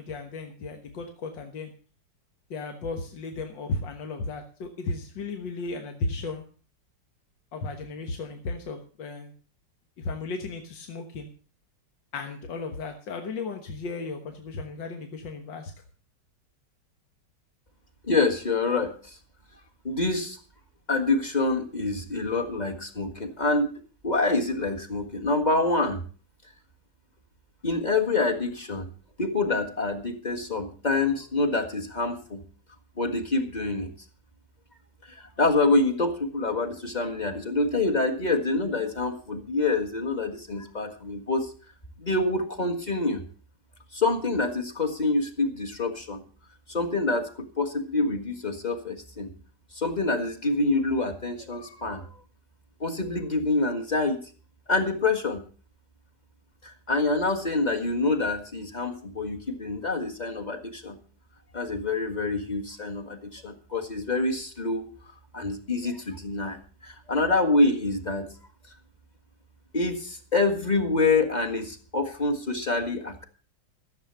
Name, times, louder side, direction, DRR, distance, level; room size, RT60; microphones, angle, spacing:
voice 1, 0.0-1.7 2.5-6.4 7.5-9.3 10.0-11.3 12.1-15.7, left 3 dB, 85° left, 4 dB, 2.0 m, -35 dB
voice 2, 18.0-19.1 19.8-20.4 20.9-23.7 24.0-26.0 27.6-28.9 29.2-32.4 33.0-33.9 35.4-41.5 42.0-43.2 43.9-46.2 46.7-47.3 47.6-49.3 49.7-52.0 52.8-54.2 54.7-55.4 56.6-61.0 61.5-64.8 65.3-66.6 66.8-68.3 69.7-73.2, left 3 dB, 25° left, 3 dB, 1.7 m, -26 dB
14.0 x 7.6 x 6.9 m, 0.39 s
omnidirectional pair, 1.9 m